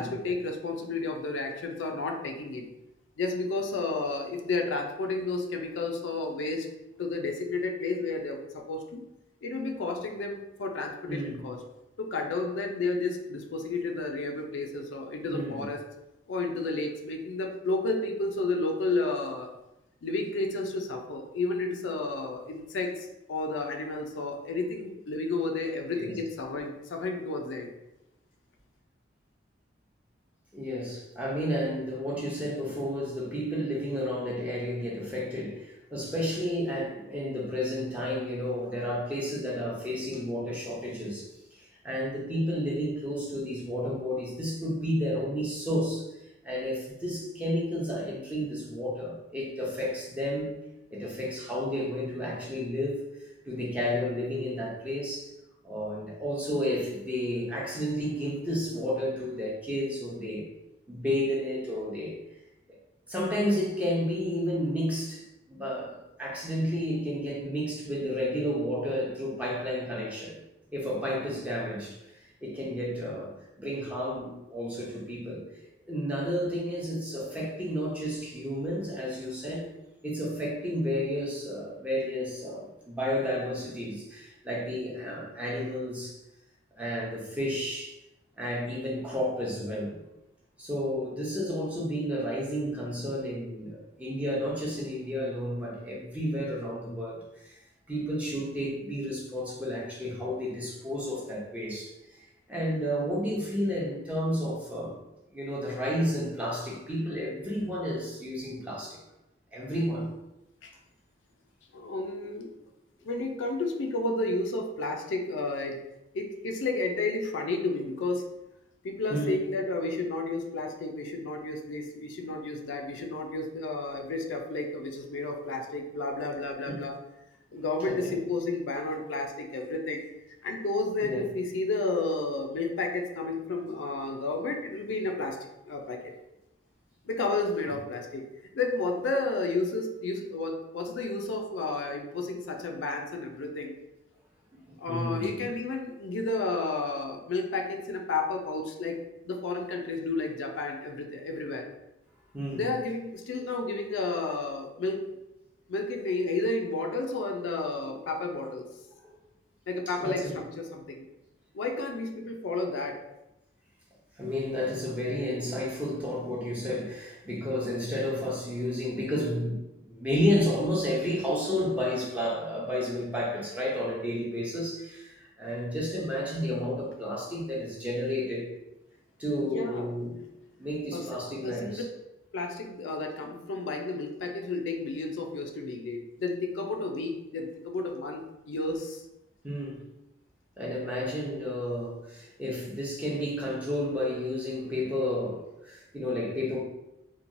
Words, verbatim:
to take responsibility of their actions or not taking it. Just because uh, if they are transporting those chemicals or waste to the designated place where they are supposed to, it will be costing them for transportation Hmm. cost. To cut down that, they are just disposing it in the nearby places or into the Hmm. forests or into the lakes, making the local people, so the local uh, living creatures to suffer. Even it's uh, insects or the animals or anything living over there, everything gets Yes. suffering, suffering towards them. Yes, I mean, and what you said before was the people living around that area get affected, especially at in the present time. You know, there are places that are facing water shortages, and the people living close to these water bodies, this could be their only source. And if these chemicals are entering this water, it affects them. It affects how they're going to actually live. Do they carry on living in that place? And also, if they accidentally give this water to their kids, or they bathe in it, or they sometimes it can be even mixed, but accidentally it can get mixed with the regular water through pipeline connection. If a pipe is damaged, it can get uh, bring harm also to people. Another thing is, it's affecting not just humans, as you said. It's affecting various uh, various uh, biodiversities, like the uh, animals and the fish, and even crop as well. So this has also been a rising concern in India, not just in India alone, but everywhere around the world. People should take be responsible actually how they dispose of that waste. And uh, what do you feel in terms of uh, you know the rise in plastic? People, everyone is using plastic. Everyone. Um, when you come to speak about the use of plastic, uh, it, it's like entirely funny to me because people are saying Hmm. that uh, we should not use plastic, we should not use this, we should not use that, we should not use uh, every stuff like uh, which is made of plastic, blah blah blah blah blah. Government is Okay. imposing ban on plastic, everything. And towards then, Yeah. if we see the milk packets coming from uh, government, it will be in a plastic uh, packet. The cover is made of plastic. Then what the uses use what, what's the use of uh, imposing such a bans and everything? Uh, you Hmm. can even give the uh, milk packets in a paper pouch like the foreign countries do, like Japan, everything everywhere. They are Hmm. giving still now giving the milk milk in e- either in bottles or in the paper bottles, like a paper like That's a structure something. Why can't these people follow that? I mean, that is a very insightful thought what you said, because instead of us using, because millions, almost every household buys pla- uh, buys milk packets, right, on a daily basis, and just imagine the amount of plastic that is generated Yeah, to make a, these si- plastic a single bags. plastic uh, that comes from buying the milk packets will take millions of years to degrade. Then think about a week, then think about a month, years. Hmm. And imagine uh, if this can be controlled by using paper, you know, like paper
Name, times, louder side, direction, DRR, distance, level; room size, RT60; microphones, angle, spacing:
voice 1, 0.0-2.7 3.2-6.7 7.0-9.0 9.4-11.6 12.0-15.8 16.3-19.5 20.0-27.7 110.6-110.7 111.7-112.5 113.0-115.8 116.1-118.2 118.8-127.0 127.5-130.1 130.4-135.4 135.6-136.0 137.0-138.2 138.5-143.8 144.8-149.0 149.3-151.7 152.5-155.0 155.7-158.6 159.7-161.1 161.5-163.0 179.4-179.9 180.9-181.0 181.4-181.8 182.3-189.0, left 3 dB, 90° left, 3 dB, 0.4 m, -32 dB
voice 2, 11.1-11.4 15.3-15.6 25.9-26.2 30.5-50.6 50.9-53.0 53.5-55.3 55.6-60.5 60.9-62.2 62.7-62.8 63.1-70.4 70.7-72.0 72.4-73.3 73.6-75.4 75.9-79.7 80.0-86.2 86.8-88.0 88.4-90.0 90.6-97.6 97.9-105.0 105.3-109.0 109.5-110.1 113.0-113.1 119.1-119.3 126.7-126.8 127.9-128.2 131.0-131.2 144.9-145.5 152.3-152.6 157.9-158.0 160.0-160.3 164.2-178.5 179.2-180.2 180.6-181.9 189.4-189.8 190.6-196.6, equal, 10° right, -4 dB, 0.6 m, -31 dB
2.9 x 2.2 x 2.6 m, 0.91 s
head